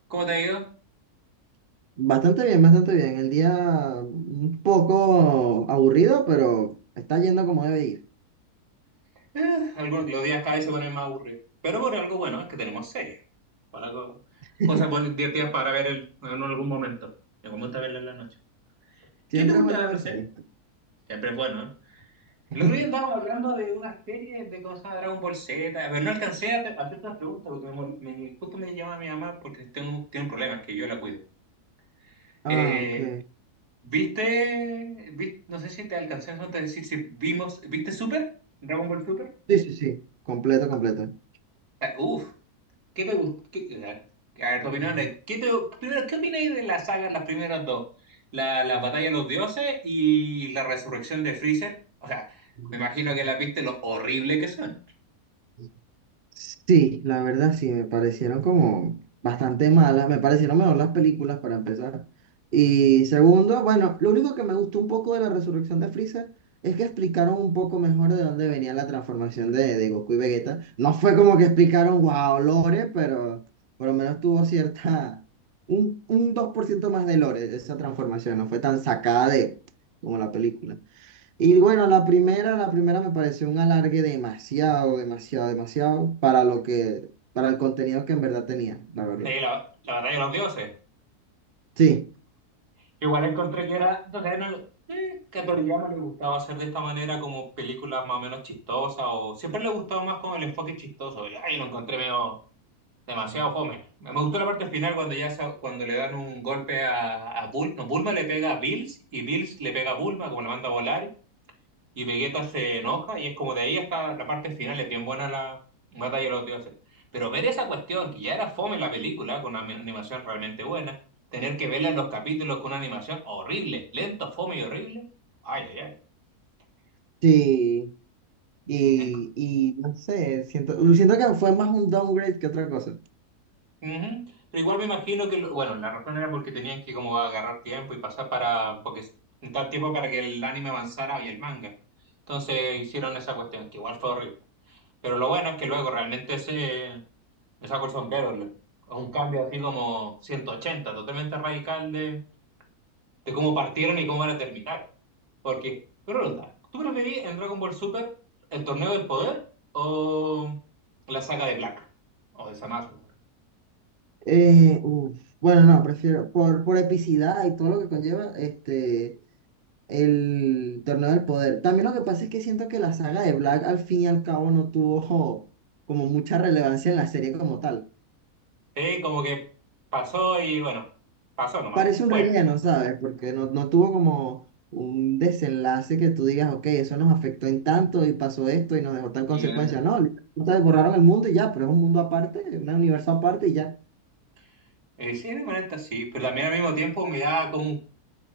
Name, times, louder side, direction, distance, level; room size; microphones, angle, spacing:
voice 1, 0.1-0.7 9.3-11.4 11.6-13.2 13.7-14.2 14.7-16.9 17.4-18.3 19.3-20.2 21.1-21.7 22.5-31.2 32.5-33.1 33.8-38.3 38.6-39.3 41.8-42.3 43.0-44.0 44.4-47.8 48.3-51.7 52.0-52.4 52.7-54.7 89.2-90.7 93.0-94.6 94.9-102.3 103.1-111.1 112.0-115.6 115.9-116.6 117.1-120.9 121.3-125.0 125.4-125.9 129.0-129.1 133.8-139.1 139.4-141.7 142.3-144.3 145.0-147.0 147.6-148.5 148.9-152.2 153.3-154.8 155.4-155.8 156.1-158.1 158.5-159.4 159.7-160.6 161.1-161.8 162.3-163.0 178.8-179.4 179.9-180.8 181.4-182.3 189.3-189.8 195.0-197.8, right 3 dB, 80° right, 3.4 m, -29 dB
voice 2, 2.0-8.0 14.6-14.9 19.3-20.2 22.5-22.8 32.4-33.2 39.5-40.0 40.3-41.1 52.6-52.7 55.6-55.7 56.4-62.0 62.5-66.3 66.6-73.4 73.8-75.2 75.7-79.6 80.0-80.8 81.4-87.1 87.4-89.3 91.8-92.1 127.2-127.9 128.7-133.0 164.3-169.2 169.9-175.4 175.9-177.9 181.8-184.4 184.7-193.7, right 7 dB, 50° right, 0.6 m, -22 dB
10.0 x 9.2 x 5.7 m
omnidirectional pair, 1.6 m